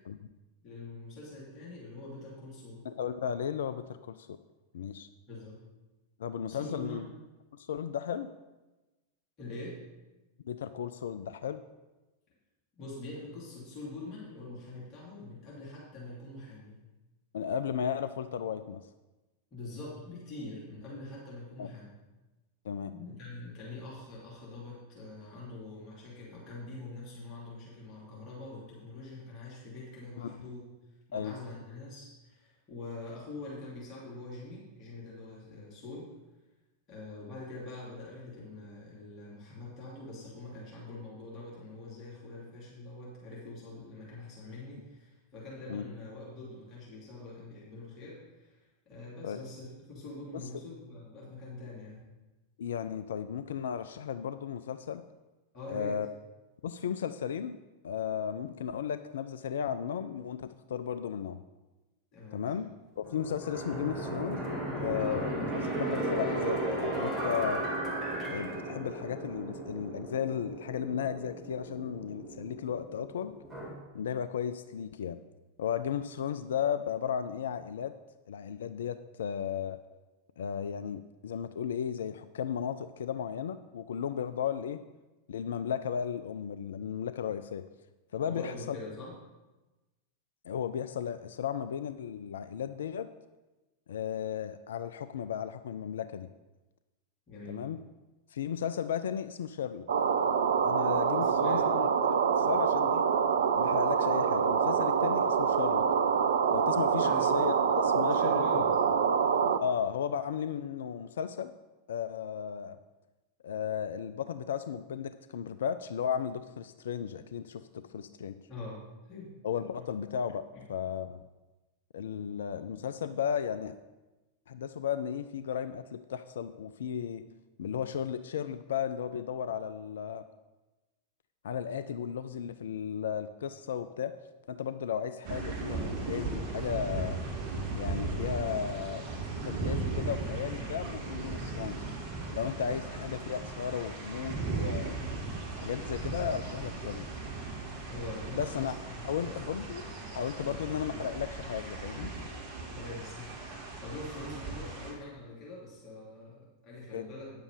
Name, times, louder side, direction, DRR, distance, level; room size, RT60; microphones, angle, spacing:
voice 1, 0.6-2.9 5.3-5.6 6.5-7.0 9.4-9.7 12.8-16.8 19.5-22.0 22.9-30.6 31.1-36.1 36.9-48.6 48.9-52.0 55.5-55.9 62.1-62.5 88.2-89.1 97.3-97.6 101.2-101.6 107.0-107.3 108.1-108.7 118.5-119.3 120.5-120.6 147.9-149.5 150.4-150.6 152.7-153.4 153.8-157.3, left 2 dB, 30° left, -6 dB, 2.9 m, -44 dB
voice 2, 2.8-4.4 4.7-5.1 6.2-7.1 7.5-8.3 10.4-11.6 17.3-18.9 21.6-21.7 22.6-22.9 30.2-30.4 31.1-31.4 45.7-45.8 49.2-49.4 52.6-55.0 55.7-56.1 56.6-57.6 57.8-61.4 62.3-62.7 63.0-64.4 64.8-67.6 68.3-73.3 73.9-75.2 75.6-77.9 78.3-79.8 80.4-84.8 85.3-87.6 88.1-88.8 90.4-93.1 93.9-96.3 97.5-97.8 98.3-99.9 100.6-103.0 103.6-105.8 106.5-108.6 109.6-111.5 111.9-112.8 113.4-118.4 119.4-120.4 120.7-121.2 121.9-123.8 124.5-127.3 127.6-130.3 131.4-134.1 134.5-137.2 137.7-139.0 139.4-141.8 142.3-145.0 145.6-147.1 148.3-148.8 149.0-149.9 150.1-152.1 156.9-157.0, left 8 dB, 60° left, 11 dB, 0.3 m, -35 dB
sound 1, 63.1-73.7, right 1 dB, 5° right, 2.4 m, -35 dB
sound 2, 99.9-109.6, right 6 dB, 65° right, 0.5 m, -26 dB
sound 3, 135.2-154.9, right 3 dB, 45° right, 2.3 m, -37 dB
9.6 x 7.1 x 5.0 m, 1.1 s
figure-of-eight pair, 90°, 0 cm